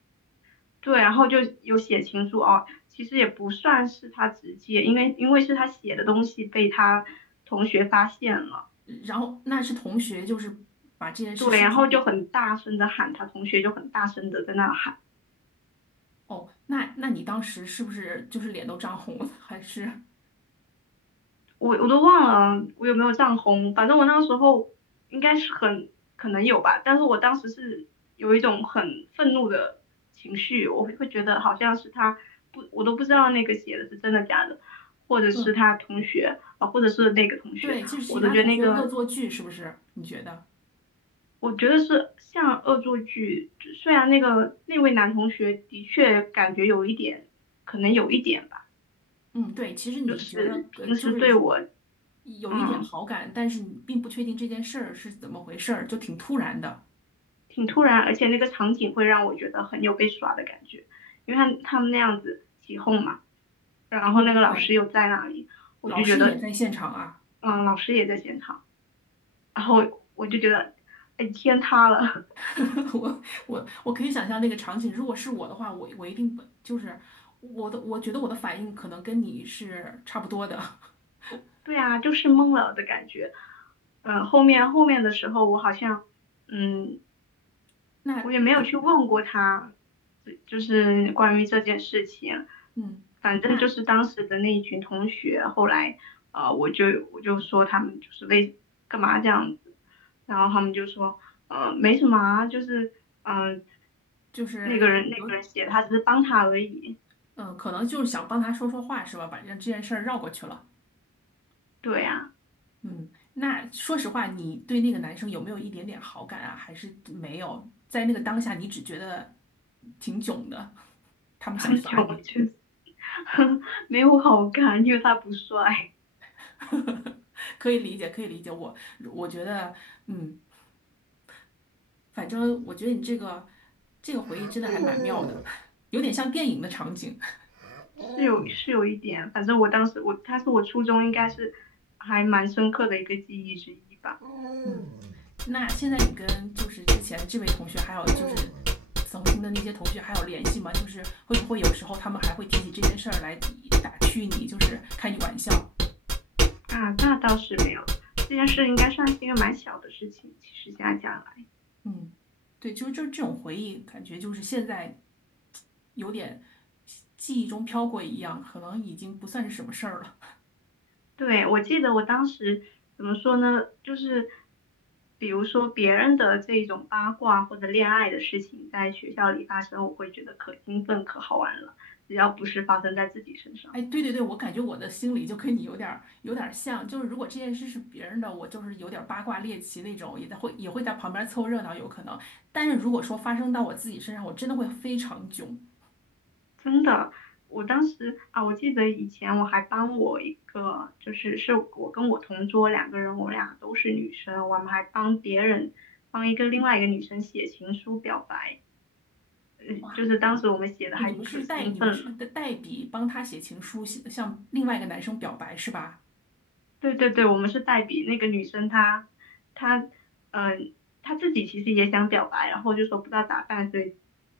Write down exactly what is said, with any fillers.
对，然后就有写情书哦，其实也不算是他直接，因为因为是他写的东西被他同学发现了。然后那是同学就是把这件事对，然后就事情很大声的喊他，同学就很大声的在那喊。哦，那那你当时是不是就是脸都涨红了，还是我我都忘了我有没有涨红，反正我那个时候应该是很可能有吧，但是我当时是有一种很愤怒的情绪，我会会觉得好像是他不，我都不知道那个写的是真的假的，或者是嗯，他同学啊，或者是那个同学，对，就是其我都觉得他同学恶那个作剧，是不是？你觉得？我觉得是像恶作剧，虽然那个那位男同学的确感觉有一点，可能有一点吧，嗯，对，其实就你觉得是平时呃就是对我，有一点嗯。好感，但是你并不确定这件事儿是怎么回事儿，就挺突然的。挺突然，而且那个场景会让我觉得很有被耍的感觉，因为他他们那样子起哄嘛，然后那个老对，师又在那里，我老就觉得，师也在现场啊。嗯，老师也在现场，然后我就觉得，哎，天塌了，我我我可以想象那个场景，如果是我的话，我我一定不就是我的，我觉得我的反应可能跟你是差不多的。对啊，就是懵了的感觉，嗯，后面后面的时候我好像，嗯，我那也没有去问过他，就就是关于这件事情，嗯，反正就那是当时的那一群同学，后来呃，我就我就说他们就是为干嘛这样子，然后他们就说呃没什么啊，就是嗯、呃就是那个人那个有人写他只是帮他而已，嗯，可能就是想帮他说说话是吧？把这这件事儿绕过去了。对呀、嗯，那说实话，你对那个男生有没有一点点好感啊？还是没有？在那个当下，你只觉得挺囧的，他们想很耍你。久就没有好看，因为他不帅，可以理解，可以理解。我我觉得，嗯，反正我觉得你这个这个回忆真的还蛮妙的，有点像电影的场景。是有是有一点，反正我当时我他是我初中应该是还蛮深刻的一个记忆之一吧。嗯，那现在你跟就是之前这位同学，还有就是曾经的那些同学还有联系吗？就是会不会有时候他们还会提起这件事儿来打趣你，就是开你玩笑？啊，那倒是没有，这件事应该算是一个蛮小的事情，其实现在讲来，嗯，对，就是就是这种回忆，感觉就是现在有点记忆中飘过一样，可能已经不算是什么事儿了。对，我记得我当时怎么说呢，就是比如说别人的这种八卦或者恋爱的事情在学校里发生，我会觉得可兴奋可好玩了，只要不是发生在自己身上。哎，对对对，我感觉我的心里就跟你有点儿有点儿像，就是如果这件事是别人的，我就是有点儿八卦猎奇那种，也在会也会在旁边凑热闹，有可能。但是如果说发生到我自己身上，我真的会非常囧。真的，我当时啊，我记得以前我还帮我一个，就是是我跟我同桌两个人，我们俩都是女生，我们还帮别人帮一个另外一个女生写情书表白，呃，就哇，是当时我们写的还可你们是带你们是兴奋了。代笔帮他写情书，向另外一个男生表白是吧？对对对，我们是代笔，那个女生她她嗯、呃她自己其实也想表白，然后就说不知道咋办，所以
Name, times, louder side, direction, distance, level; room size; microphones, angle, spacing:
voice 1, 0.8-7.2 7.5-8.6 11.4-14.9 21.6-24.6 25.1-25.9 26.2-27.8 28.2-29.7 30.2-32.1 32.5-34.8 35.1-37.7 38.1-38.9 41.4-42.0 42.3-47.2 47.7-48.4 50.4-51.6 52.5-52.8 57.6-60.8 61.3-62.3 62.7-63.2 63.9-65.4 65.8-66.3 67.4-68.6 69.6-69.9 70.2-70.6 71.2-72.2 81.7-83.5 84.0-86.0 86.5-87.0 88.2-89.7 90.5-92.6 93.2-98.5 98.9-99.5 100.3-101.1 101.5-102.9 103.2-103.6 104.7-106.9 111.8-112.3 121.6-122.1 122.3-122.5 123.0-125.9 138.2-141.5 142.0-143.8 144.0-144.1 156.7-157.8 158.3-160.1 160.5-161.2 171.2-172.6 173.0-174.3 175.2-183.8 196.6-197.3 197.5-205.7 206.1-208.5 209.6-211.1 211.6-212.0 216.8-219.0 219.6-219.9 220.3-220.7 221.0-223.9, left 4 dB, 60° left, 0.4 m, -23 dB
voice 2, 8.9-10.7 11.0-11.7 16.3-20.0 35.3-35.6 37.6-40.4 49.3-51.4 52.3-56.8 64.1-64.7 65.9-67.2 72.4-80.9 81.2-81.5 88.0-88.5 92.8-93.0 93.5-93.7 104.3-105.3 107.4-110.7 112.8-119.3 119.8-120.9 121.4-122.2 126.4-130.6 131.3-131.4 132.1-133.7 134.0-137.4 144.6-144.9 145.5-148.5 149.0-155.7 158.4-158.6 161.8-162.1 162.6-165.0 166.0-166.5 166.9-170.3 183.7-195.7 209.8-210.0 211.0-216.0, left 1 dB, 5° left, 0.5 m, -32 dB
sound 1, 132.4-132.7 134.2-135.5 137.6-138.6 141.0-141.4 144.2-146.6 147.6-148.9, right 5 dB, 65° right, 0.5 m, -34 dB
sound 2, 145.4-159.4, right 1 dB, 80° right, 1.0 m, -23 dB
3.0 x 2.3 x 2.3 m
head